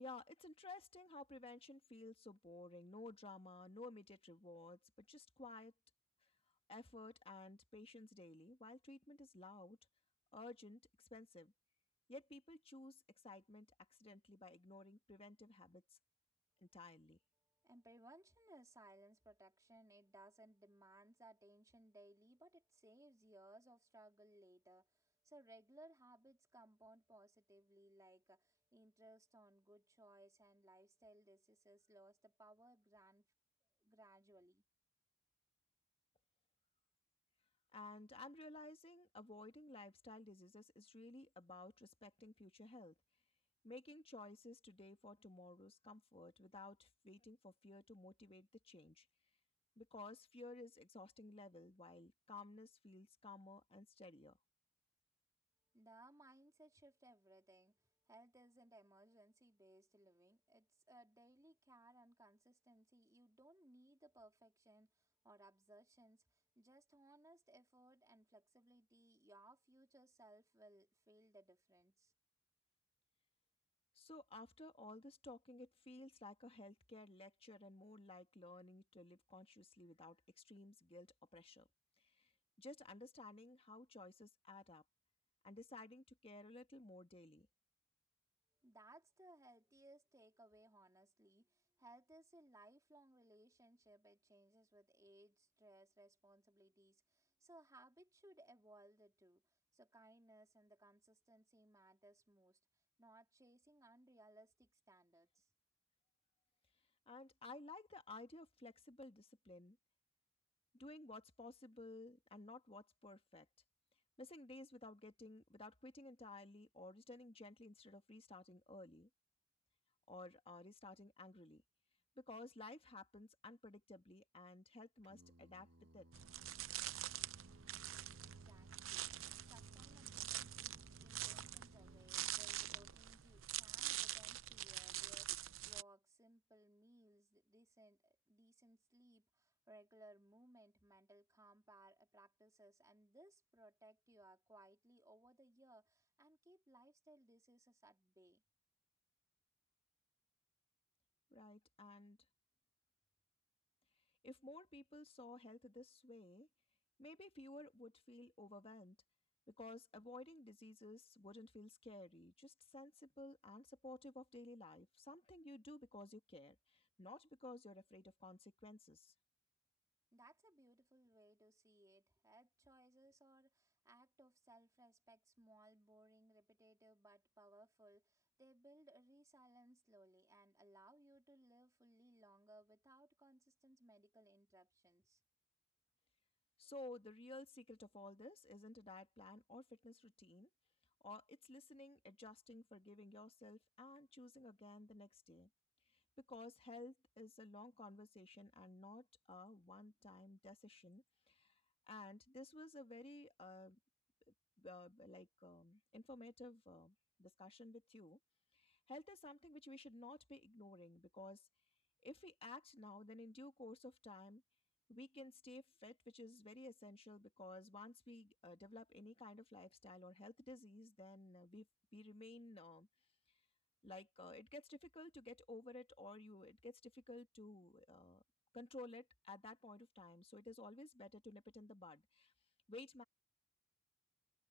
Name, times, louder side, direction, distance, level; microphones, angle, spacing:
voice 1, 0.0-5.7 6.7-9.8 10.3-11.5 12.1-15.8 16.6-17.2 37.7-42.9 43.6-49.1 49.8-54.4 73.9-81.1 81.3-81.7 82.0-82.3 82.6-84.8 85.4-87.5 107.1-109.8 110.7-113.5 114.2-119.1 120.1-121.6 122.2-126.1 151.3-152.2 154.2-156.5 157.0-159.0 159.5-169.1 186.6-190.5 191.0-195.5 196.2-201.6 201.9-203.8 204.6-208.2 208.5-211.5 212.0-214.4 214.9-221.7 221.9-222.9 223.8-228.2 228.5-232.3 232.7-233.0, left 2 dB, 25° left, 1.5 m, -55 dB
voice 2, 17.4-33.3 33.8-34.6 55.7-72.1 88.6-102.6 103.0-105.5 128.2-129.1 129.4-148.4 170.1-185.2, right 1 dB, 15° right, 3.3 m, -65 dB
Singing, 125.0-132.9, right 1 dB, 55° right, 1.7 m, -64 dB
sound 1, 126.1-135.8, right 13 dB, 75° right, 0.6 m, -46 dB
head